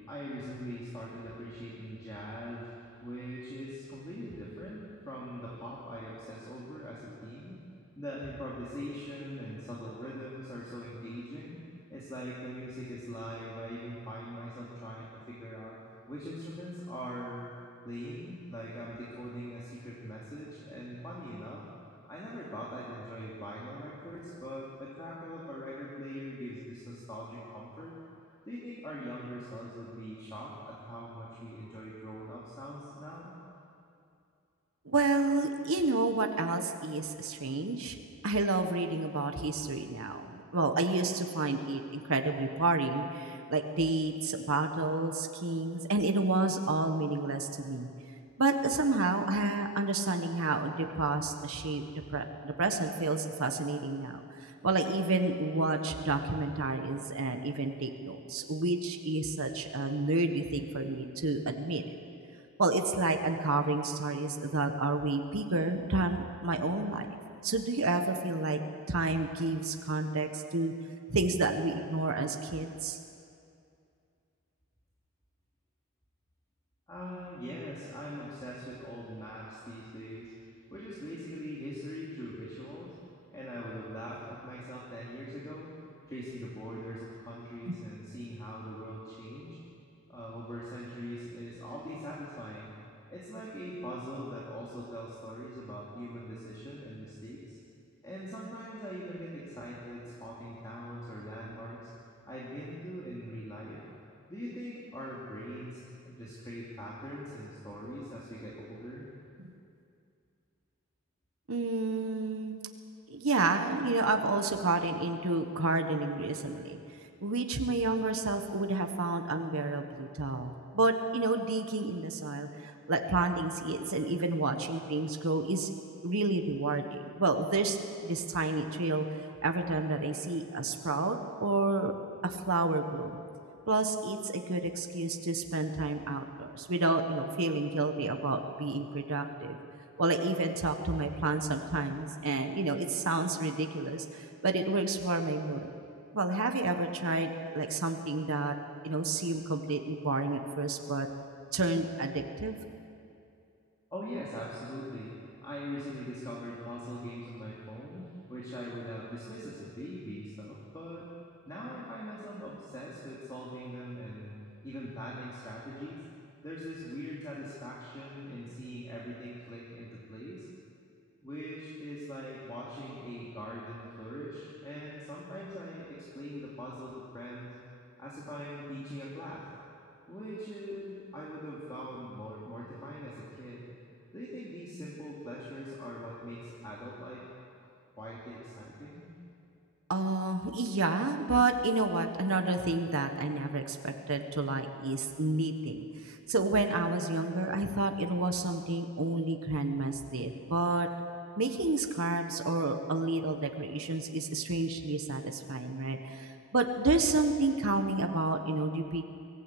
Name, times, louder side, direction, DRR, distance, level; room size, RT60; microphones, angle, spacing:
voice 1, 0.1-2.7 3.0-7.6 7.9-11.6 11.9-15.8 16.1-17.5 17.8-21.6 22.1-27.9 28.5-33.3 76.9-80.3 80.7-82.9 83.3-85.7 86.1-89.6 90.1-92.7 93.1-97.6 98.0-101.9 102.3-103.8 104.3-109.1 153.9-161.1 161.5-164.3 164.6-166.0 166.4-170.5 171.2-177.5 178.0-179.5 180.1-183.7 184.1-187.3 188.0-189.1, equal, 15° left, -7 dB, 2.8 m, -42 dB
voice 2, 34.8-38.0 38.2-47.9 48.4-51.8 52.1-61.8 62.6-67.1 67.4-68.6 68.9-70.7 71.1-73.0 87.7-87.8 111.5-112.6 113.1-116.8 117.2-125.7 126.0-129.0 129.4-131.9 132.2-133.2 133.7-139.6 140.0-145.7 146.1-148.5 148.8-151.1 151.5-152.6 189.9-200.9 201.4-209.1, right 2 dB, 75° right, 6 dB, 1.3 m, -30 dB
23.0 x 15.5 x 8.4 m, 2.5 s
head